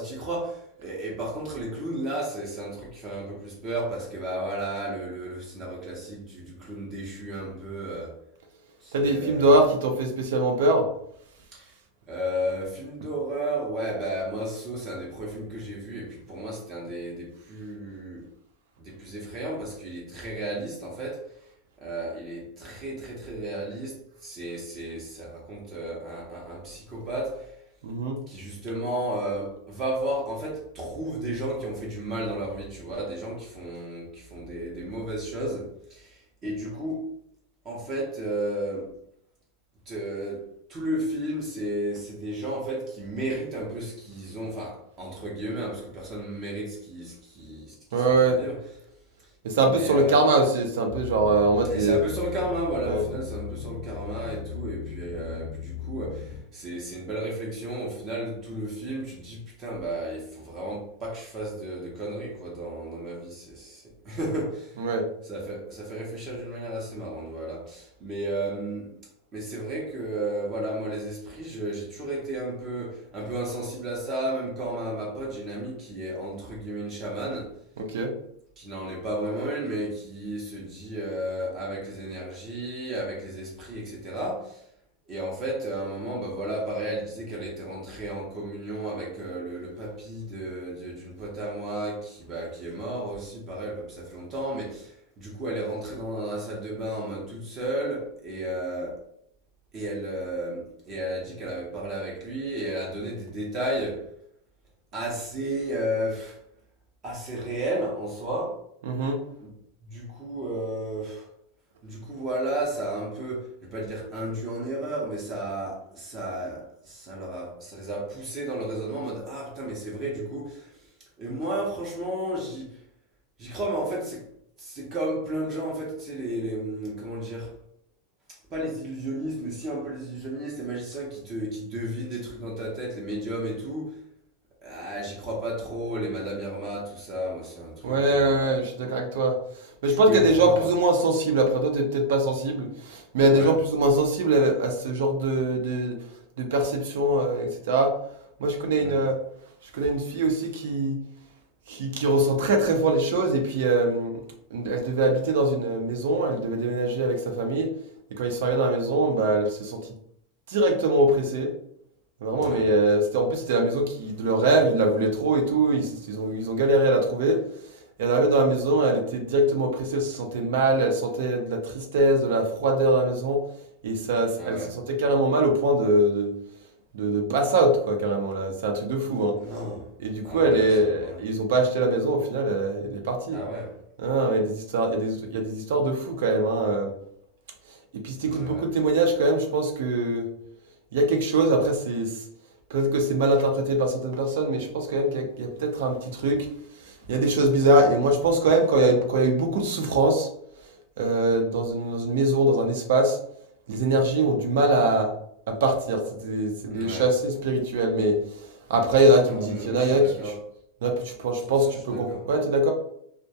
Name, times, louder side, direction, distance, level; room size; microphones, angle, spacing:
voice 1, 0.0-8.2 8.8-9.6 11.5-11.7 12.1-18.3 18.8-21.2 21.8-27.6 28.3-37.1 37.6-38.9 39.9-48.6 49.7-50.2 51.6-64.8 65.2-68.9 69.3-77.6 78.6-84.7 85.1-99.0 99.7-104.1 104.9-106.4 107.0-108.6 109.4-109.5 109.8-111.3 111.8-120.9 121.2-122.8 123.4-124.2 124.6-127.6 128.3-134.0 134.6-138.6 139.9-140.7 143.3-143.6 148.8-149.0 162.3-162.7 174.4-174.8 179.4-179.9 180.2-181.2 183.3-183.8 188.2-188.7 206.7-207.1 209.3-210.3 211.7-212.2, right 1 dB, 25° right, 0.5 m, -33 dB
voice 2, 8.9-10.9 27.8-28.2 47.9-48.4 49.4-52.0 52.9-53.0 64.8-65.0 77.8-78.1 108.9-109.2 137.8-146.0 146.4-147.9 148.4-149.2 149.7-151.0 151.7-154.2 154.5-157.7 158.1-159.8 160.5-161.5 162.2-167.4 168.0-173.4 173.8-176.3 176.9-179.4 180.0-183.4 184.0-186.9 188.0-190.3 190.9-192.2 192.7-196.5 196.8-200.3 201.0-203.2 203.7-205.1 205.5-210.2 210.8-212.7, right 2 dB, 80° right, 0.5 m, -23 dB
sound 1, 50.9-56.4, left 9 dB, 85° left, 0.3 m, -37 dB
2.2 x 2.1 x 2.7 m
supercardioid pair, 175°, 0 cm